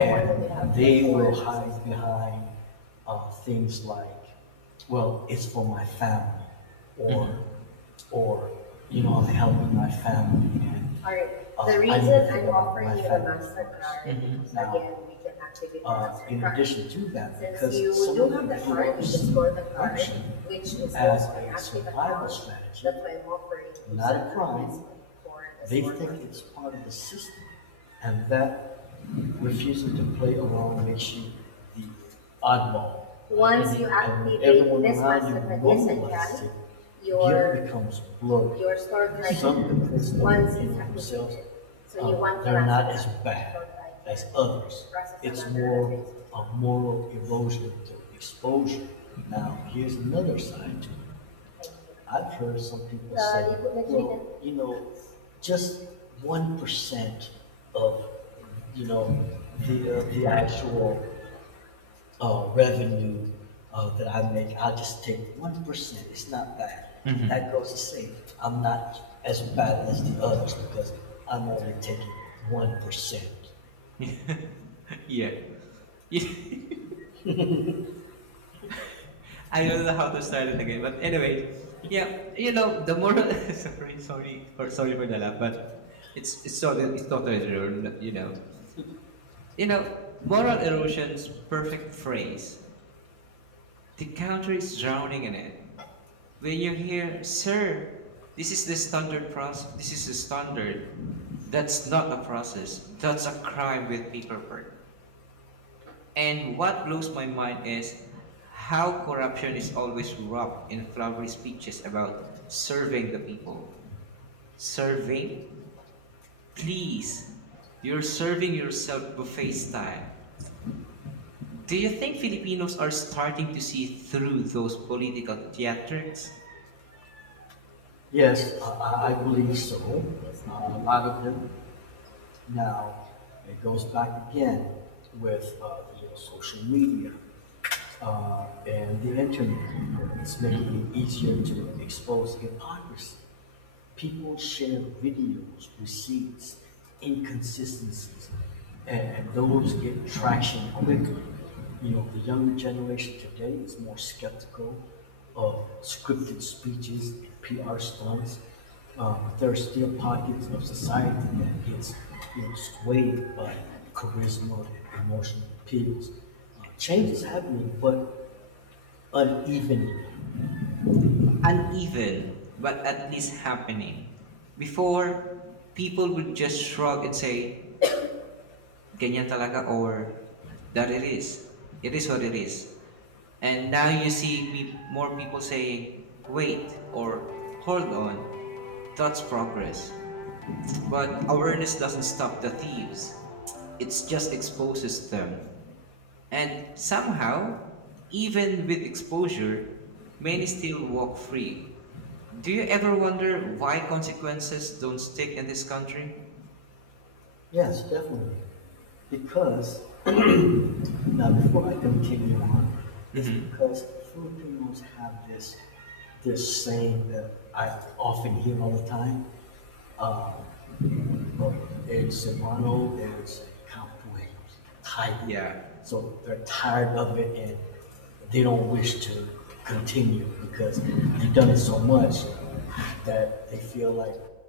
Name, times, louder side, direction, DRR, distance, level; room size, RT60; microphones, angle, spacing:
voice 1, 0.0-2.4 3.1-4.0 4.9-6.2 7.0-7.3 8.1-8.5 8.9-11.3 11.6-14.1 14.5-14.9 15.8-22.6 22.8-24.7 25.3-25.4 25.7-26.1 26.6-27.3 28.0-28.5 29.1-31.3 31.8-31.9 32.4-32.9 33.3-36.5 37.0-37.9 38.2-41.3 41.9-44.5 44.9-46.0 46.3-47.0 47.3-47.7 48.2-48.8 49.3-50.8 52.1-52.8 53.1-54.2 54.4-54.8 55.4-55.7 56.2-57.1 57.7-57.9 58.8-59.2 59.6-61.0 62.2-63.2 63.7-65.9 66.3-66.7 67.2-68.1 68.4-68.8 69.2-70.9 71.3-72.0 72.5-73.2 77.3-77.6 79.6-79.7 81.9-82.0 90.5-90.6 101.0-101.1 109.6-109.7 119.4-119.6 120.6-120.7 128.1-131.4 132.5-132.9 133.6-134.1 134.3-134.6 135.2-135.8 136.4-137.1 137.6-142.3 142.6-143.1 144.0-145.4 145.9-146.2 147.0-147.9 148.9-151.2 151.8-153.1 153.4-154.1 154.6-154.7 155.4-155.6 155.9-156.2 156.4-157.0 157.5-158.2 159.0-161.9 162.4-162.5 162.8-163.6 164.0-164.6 164.9-165.2 165.7-165.9 166.8-168.0 169.1-171.5 177.8-178.0 190.5-191.3 207.5-208.3 209.3-209.7 210.1-212.7 213.2-213.3 213.6-213.7 214.1-214.7 215.0-215.5 216.3-217.3 217.5-217.7 218.0-219.2 220.0-220.4 220.8-223.2 223.7-223.9 224.9-225.2 225.9-227.6 228.3-229.3 229.7-234.1, left 4 dB, 75° left, 5 dB, 2.4 m, -25 dB
voice 2, 7.1-7.4 14.0-14.4 26.7-27.6 27.9-28.2 33.6-33.8 39.3-39.6 51.1-51.2 59.6-59.7 60.2-60.3 67.0-67.4 71.9-72.9 74.0-74.4 74.9-75.3 76.1-76.6 78.7-81.4 81.9-82.1 82.3-85.5 86.1-88.3 89.6-89.9 90.2-92.6 94.2-95.5 96.4-97.8 98.4-100.8 101.5-104.6 105.9-107.9 108.4-112.1 112.5-113.7 114.6-115.4 116.6-117.3 117.8-120.1 121.5-126.6 127.0-127.5 133.3-133.4 139.3-140.8 148.3-148.4 161.9-163.3 170.4-170.6 171.4-172.3 172.6-174.1 174.6-175.2 175.8-177.5 179.0-180.1 180.5-181.4 181.8-182.6 183.4-185.9 186.3-186.6 186.9-187.2 187.6-188.3 189.0-189.9 190.9-193.1 193.8-195.4 196.3-197.5 198.1-199.6 200.2-201.5 202.3-206.1 213.1-213.5 215.3-216.2 225.2-225.6, right 4 dB, 75° right, 4 dB, 2.6 m, -29 dB
sound 1, 186.2-195.2, left 3 dB, 60° left, 2.4 m, -41 dB
16.0 x 10.5 x 7.2 m, 1.2 s
omnidirectional pair, 2.1 m